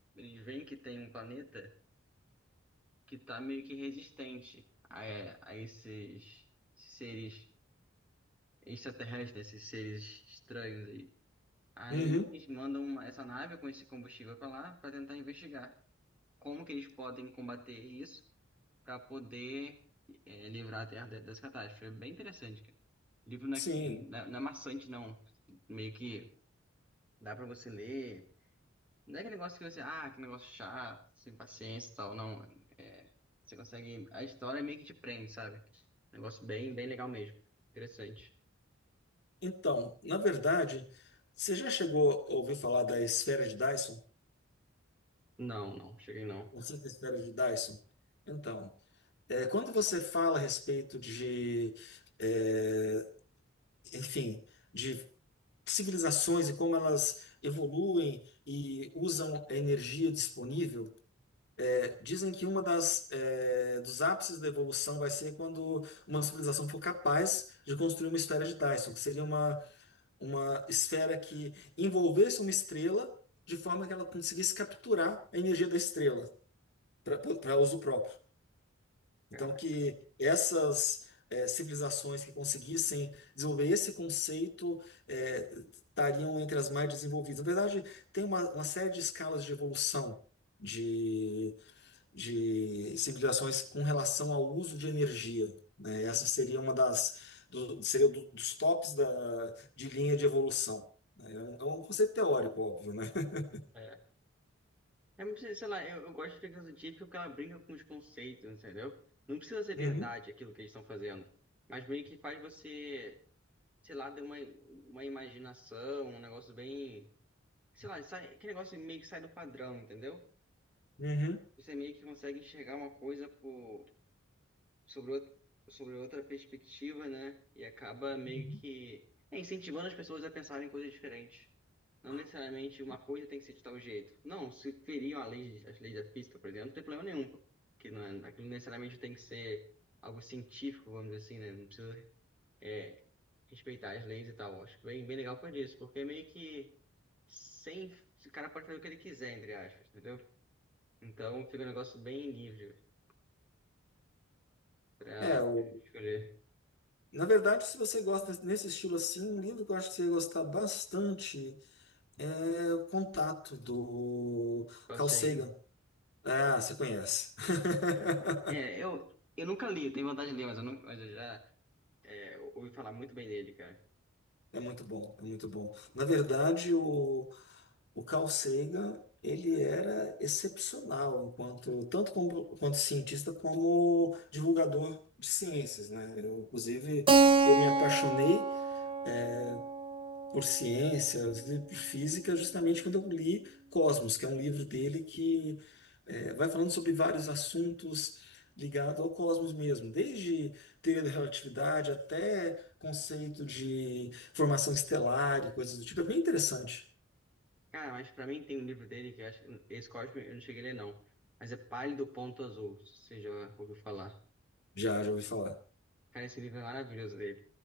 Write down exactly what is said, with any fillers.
Eles veem que tem um planeta que tá meio que resistente a, a esses seres extraterrestres, esses seres estranhos aí. Aí Uhum. eles mandam uma- essa nave com esse combustível para lá para tentar investigar como que eles podem combater isso para poder eh, livrar a Terra de- dessa catástrofe. É bem interessante, cara. O livro não é, Sim. não é não é maçante, não. Meio que dá para você ler. Não é aquele negócio que você, ah, que negócio chato, sem paciência e tal, não. É, você consegue. A história meio que te prende, sabe? Negócio bem, bem legal mesmo. Interessante. Então, na verdade, você já chegou a ouvir falar da esfera de Dyson? Não, não, cheguei não. Conceito da esfera de Dyson? Então, é, quando você fala a respeito de, é, enfim, de civilizações e como elas evoluem e usam a energia disponível, é, dizem que uma das é, dos ápices da evolução vai ser quando uma civilização for capaz de construir uma esfera de Dyson, que seria uma uma esfera que envolvesse uma estrela de forma que ela conseguisse capturar a energia da estrela para uso próprio. Então, Cara, que essas eh, civilizações que conseguissem desenvolver esse conceito eh, estariam entre as mais desenvolvidas. Na verdade, tem uma, uma série de escalas de evolução de, de civilizações com relação ao uso de energia, né? Essa seria uma das do, seria do- dos tops da, de linha de evolução, né? É um, é um conceito teórico, óbvio, né? é. É, mas, sei lá, eu, eu gosto de ficção científica porque ela brinca com os conceitos, entendeu? Não precisa ser Uhum. verdade aquilo que eles estão fazendo, mas meio que faz você, sei lá, ter uma, uma imaginação, um negócio bem, sei lá, sai, que negócio meio que sai do padrão, entendeu? Uhum. Você meio que consegue enxergar uma coisa por, sobre, out- sobre outra perspectiva, né? E acaba meio Uhum. que é, incentivando as pessoas a pensarem em coisas diferentes. Não necessariamente uma coisa tem que ser de tal jeito. Não, se feriam a lei, as leis da física, por exemplo, não tem problema nenhum. Pô. Que não é, aquilo necessariamente tem que ser algo científico, vamos dizer assim, né? Não precisa é, respeitar as leis e tal. Acho bem, bem legal por isso, porque meio que sem, o cara pode fazer o que ele quiser, entre aspas, entendeu? Então fica um negócio bem livre É, para o, escolher. na verdade, se você gosta nesse estilo assim, um livro que eu acho que você ia gostar bastante é O Contato, do Eu Carl sei. Sagan. Ah, você conhece. É, eu, eu nunca li, tenho vontade de ler, mas eu, não, mas eu já é, ouvi falar muito bem dele, cara. É muito bom, é muito bom. Na verdade, o, o Carl Sagan, ele era excepcional enquanto tanto como, quanto cientista como divulgador de ciências, né? Eu, inclusive, eu me apaixonei por ciências e por física justamente quando eu li Cosmos, que é um livro dele que é, vai falando sobre vários assuntos ligados ao cosmos mesmo, desde teoria da relatividade até conceito de formação estelar e coisas do tipo. É bem interessante. Cara, mas pra mim tem um livro dele que eu acho que esse código eu não cheguei a ler, não. Mas é Pálido Ponto Azul, se você já ouviu falar. Já, já ouvi falar. Cara, esse livro é maravilhoso dele.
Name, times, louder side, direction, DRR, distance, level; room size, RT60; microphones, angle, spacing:
voice 1, 0.2-1.7 3.1-4.6 4.9-6.4 6.8-7.4 8.7-11.1 11.8-15.7 16.4-18.2 18.9-19.8 20.1-22.6 23.3-25.2 25.5-26.3 27.2-28.3 29.1-33.1 33.5-35.8 36.1-37.3 37.7-38.3 45.4-46.5 79.3-79.6 103.7-104.0 105.2-109.0 109.3-111.3 111.7-113.2 113.8-117.1 117.8-120.2 121.7-123.9 124.9-125.3 125.7-129.0 129.3-131.5 132.0-137.4 137.8-139.6 140.0-142.0 142.6-143.0 143.5-146.7 147.3-150.2 151.0-152.7 155.0-156.3 164.9-165.4 167.9-168.1 168.5-169.0 169.4-171.4 172.0-173.8 207.7-211.0 211.4-214.2 216.1-217.4, left 1 dB, 5° right, 3 dB, 3.6 m, -44 dB
voice 2, 11.9-12.3 23.6-24.0 39.4-41.0 41.4-44.0 46.5-47.8 48.3-48.7 49.3-53.1 53.9-54.4 54.7-55.0 55.7-58.2 58.5-60.9 61.6-69.7 70.2-73.1 73.5-76.3 77.1-78.2 79.4-81.0 81.3-85.7 86.0-90.2 90.6-100.8 101.2-103.6 109.8-110.1 121.0-121.4 128.3-128.6 155.2-155.7 157.1-161.6 162.2-165.5 166.2-168.6 174.5-177.6 178.0-189.6 190.3-206.8 214.7-215.6, left 2 dB, 55° left, 4 dB, 2.0 m, -33 dB
Keyboard (musical), 187.1-191.6, right 4 dB, 25° right, 0.7 m, -29 dB
20.5 x 15.0 x 4.4 m, 0.40 s
head